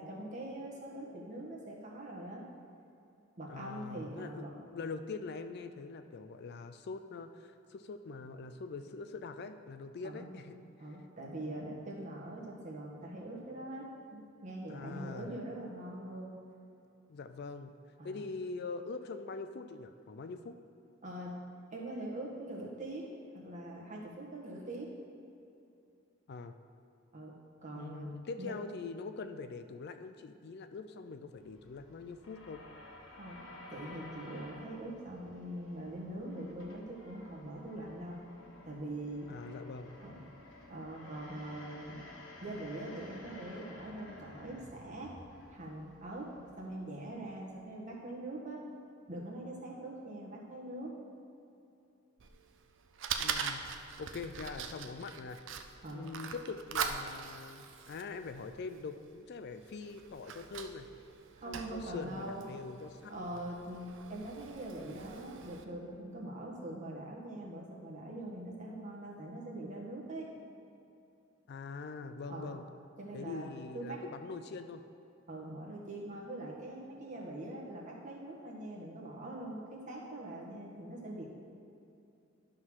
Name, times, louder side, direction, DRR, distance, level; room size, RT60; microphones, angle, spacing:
voice 1, 0.0-2.4 3.4-4.5 10.0-10.3 10.8-16.3 18.0-18.2 21.0-21.4 21.7-23.1 23.3-25.0 27.1-27.3 27.6-28.1 28.4-28.6 33.1-33.4 33.7-38.2 38.6-39.4 40.0-40.2 40.7-42.0 42.4-45.1 45.5-46.3 46.6-48.6 49.1-50.9 55.8-56.1 61.4-62.4 63.1-70.3 72.3-72.5 73.0-73.5 73.7-74.0 75.3-81.3, right 1 dB, 40° right, -3 dB, 1.5 m, -43 dB
voice 2, 3.5-10.6 14.7-15.3 17.1-17.7 18.0-20.6 26.3-26.5 27.7-32.6 39.3-40.0 53.2-53.7 54.0-55.4 55.9-60.9 61.5-63.3 71.5-72.6 73.1-74.8, left 4 dB, 55° left, 9 dB, 0.4 m, -43 dB
sound 1, 31.2-47.6, left 2 dB, 75° left, 1.4 m, -53 dB
Fire, 52.2-65.6, right 6 dB, 70° right, 0.5 m, -43 dB
11.5 x 3.8 x 6.2 m, 2.7 s
head